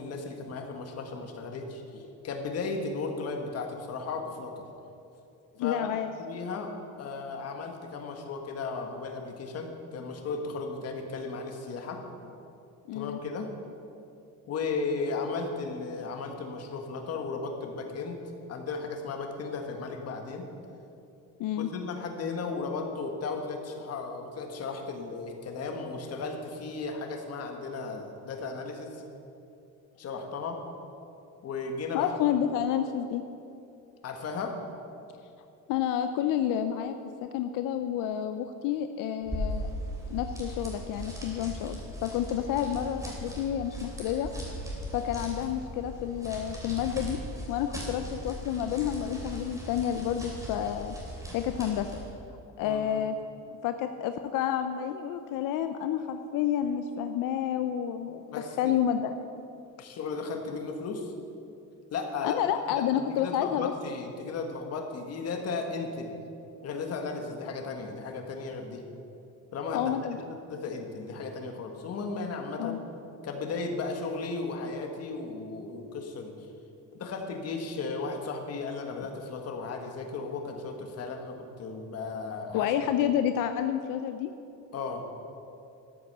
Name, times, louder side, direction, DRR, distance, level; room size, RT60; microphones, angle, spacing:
voice 1, 0.0-4.5 5.5-5.9 6.2-12.3 12.9-13.5 14.5-20.5 21.6-29.0 30.0-30.6 31.4-32.1 34.0-34.6 52.6-52.9 58.3-58.8 59.8-61.1 61.9-66.2 66.6-68.9 69.5-69.9 70.5-72.8 73.2-76.4 76.9-82.7 84.7-85.1, left 4 dB, 50° left, 3 dB, 1.7 m, -35 dB
voice 2, 5.6-6.1 12.9-13.2 21.4-21.7 31.9-33.2 35.7-36.9 37.2-39.7 40.1-44.3 44.9-47.2 47.5-51.0 51.3-51.9 52.6-53.1 53.6-59.1 62.2-63.7 69.7-70.2 72.6-72.8 82.5-84.3, left 10 dB, 90° left, 8 dB, 0.6 m, -29 dB
Hat with electromagnetic sensors, 39.2-52.1, equal, 10° right, 3.2 m, -38 dB
13.5 x 8.1 x 6.8 m, 2.7 s
cardioid pair, 135°, 31 cm